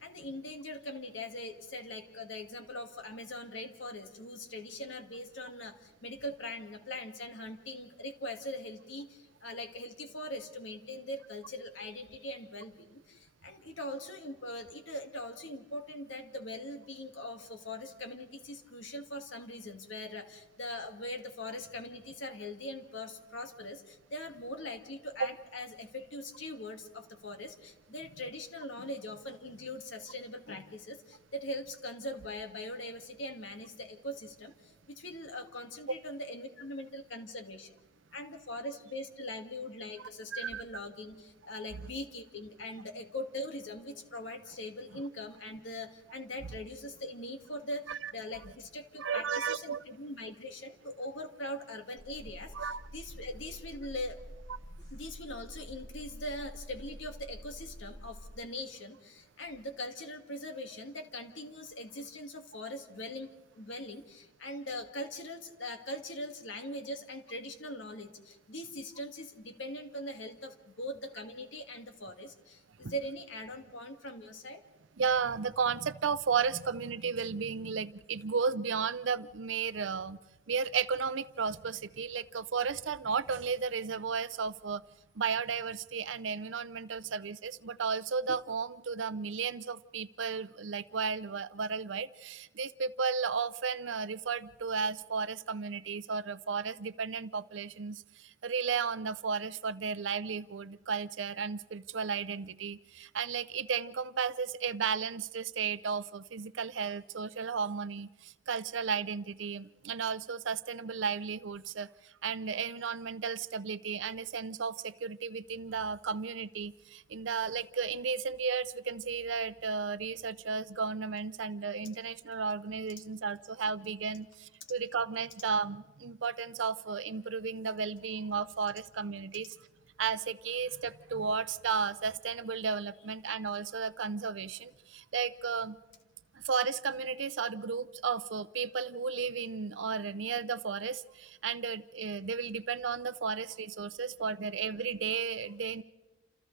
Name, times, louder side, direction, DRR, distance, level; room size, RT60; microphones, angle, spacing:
voice 1, 0.0-37.7 38.1-54.2 54.9-74.6 87.0-87.1, left 1 dB, 80° left, 5 dB, 2.1 m, -41 dB
voice 2, 40.3-40.6 47.9-48.1 49.0-49.8 52.5-52.9 72.8-72.9 75.0-80.2 80.5-84.8 85.2-111.9 112.2-129.6 130.0-135.8 136.4-145.8, right 5 dB, 80° right, 15 dB, 0.6 m, -34 dB
BC ferries sounds, 52.0-58.3, equal, 60° left, 2.9 m, -48 dB
29.0 x 28.0 x 3.3 m, 1.2 s
head